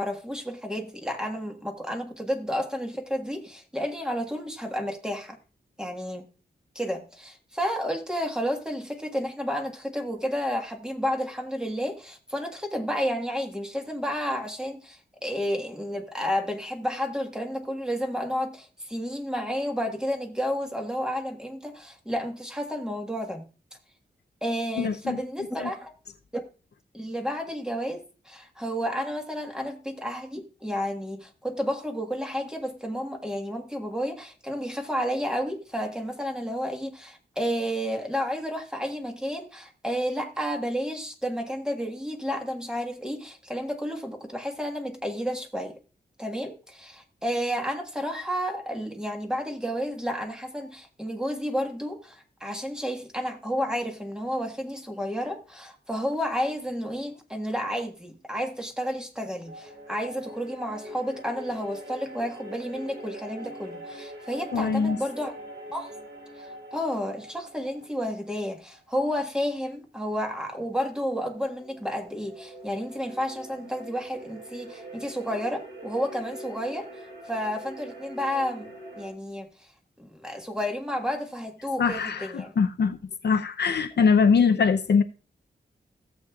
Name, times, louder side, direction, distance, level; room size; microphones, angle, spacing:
voice 1, 0.0-5.4 5.8-6.3 6.7-23.5 24.4-25.9 26.3-26.5 26.9-45.7 46.2-65.3 65.7-65.9 66.4-79.7 80.0-82.5, equal, 5° right, 1.5 m, -31 dB
voice 2, 24.8-25.2 25.6-25.7 64.5-65.0 81.8-83.0 83.2-85.0, left 5 dB, 70° left, 0.7 m, -22 dB
sound 1, 59.4-68.8 70.3-79.1, right 1 dB, 85° right, 5.7 m, -43 dB
16.5 x 7.5 x 2.4 m
wide cardioid pair, 110°, 18 cm